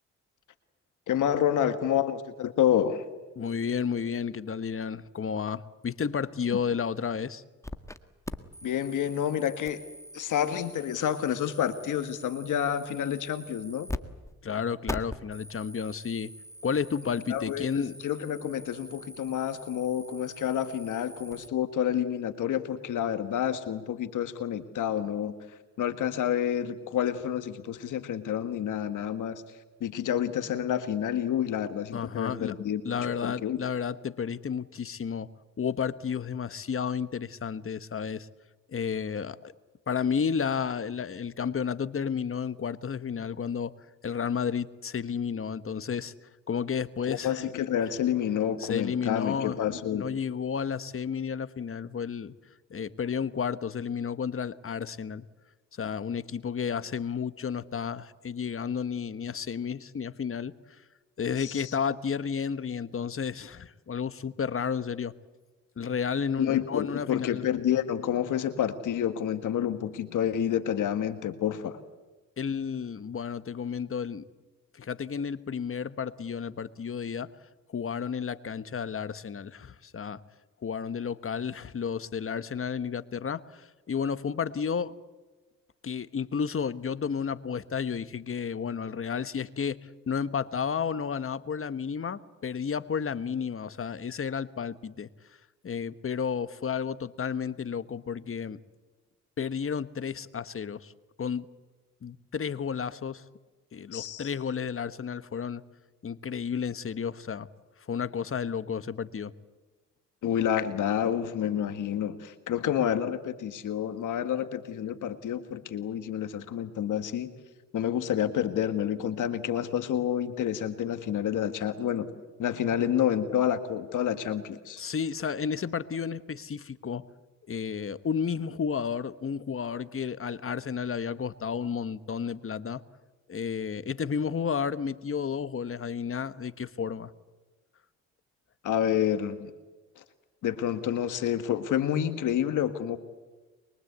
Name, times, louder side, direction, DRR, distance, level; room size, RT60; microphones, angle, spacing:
voice 1, 1.1-3.0 8.6-9.8 10.1-13.9 17.3-25.3 25.8-29.4 29.8-33.6 47.1-50.1 61.4-61.7 66.4-71.8 103.9-104.3 110.2-117.3 117.7-122.1 122.4-124.8 138.6-139.5 140.0-140.1 140.4-143.0, left 10 dB, 80° left, 10 dB, 1.7 m, -29 dB
voice 2, 3.4-7.4 14.4-16.3 16.6-18.0 31.9-32.5 32.8-35.3 35.6-38.3 38.7-39.5 39.9-43.7 44.0-46.1 46.5-47.4 48.6-49.6 49.9-52.3 52.7-55.2 55.7-60.5 61.2-65.1 65.8-67.4 72.4-74.3 74.7-77.3 77.7-80.2 80.6-84.9 85.8-95.1 95.6-98.6 99.4-100.9 101.2-101.5 102.0-103.2 103.7-105.6 106.0-107.5 107.9-109.3 124.8-127.1 127.5-132.8 133.3-137.1, left 6 dB, 45° left, 14 dB, 1.3 m, -32 dB
sound 1, 7.6-8.0 8.2-14.0 14.2-14.4 14.9-21.5, left 1 dB, 10° left, 1.7 m, -43 dB
24.5 x 23.0 x 8.2 m, 1.2 s
cardioid pair, 75°, 30 cm